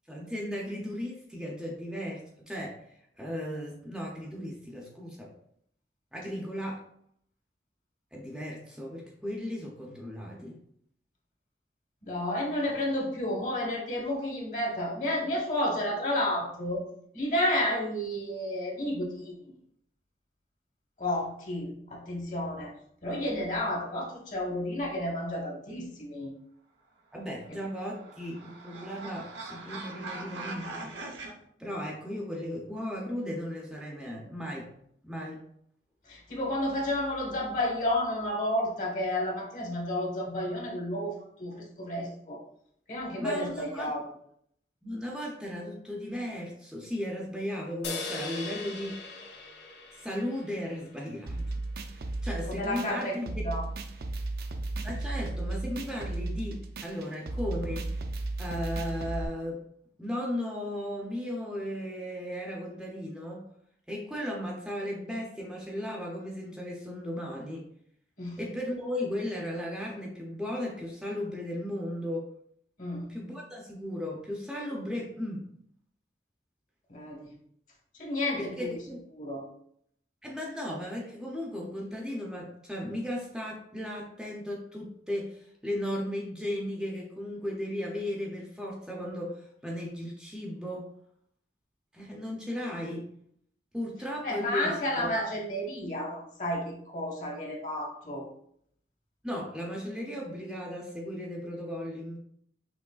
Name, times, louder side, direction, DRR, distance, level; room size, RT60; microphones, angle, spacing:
voice 1, 0.1-5.3 6.1-6.8 8.1-10.6 27.1-30.9 31.6-34.7 35.0-35.4 43.2-43.9 44.8-49.1 49.9-51.6 52.2-53.4 54.7-57.9 58.4-59.6 60.0-63.5 63.9-67.7 68.4-72.3 73.1-75.5 78.4-79.0 80.2-90.9 91.9-93.1 93.7-95.1 99.2-102.2, left 1 dB, 5° right, -3 dB, 0.5 m, -36 dB
voice 2, 12.0-16.8 17.1-19.3 21.0-22.7 23.0-26.3 36.1-42.4 42.9-44.0 52.5-53.2 53.4-53.6 68.2-68.4 72.8-73.2 76.9-77.3 78.0-78.6 79.1-79.4 94.2-98.3, left 1 dB, 45° left, -1 dB, 1.3 m, -31 dB
sound 1, 27.4-31.3, right 3 dB, 90° right, 0.9 m, -42 dB
sound 2, 47.8-51.3, left 3 dB, 65° left, 0.8 m, -40 dB
sound 3, 51.3-59.3, right 2 dB, 55° right, 0.4 m, -35 dB
6.1 x 3.1 x 2.3 m, 0.67 s
head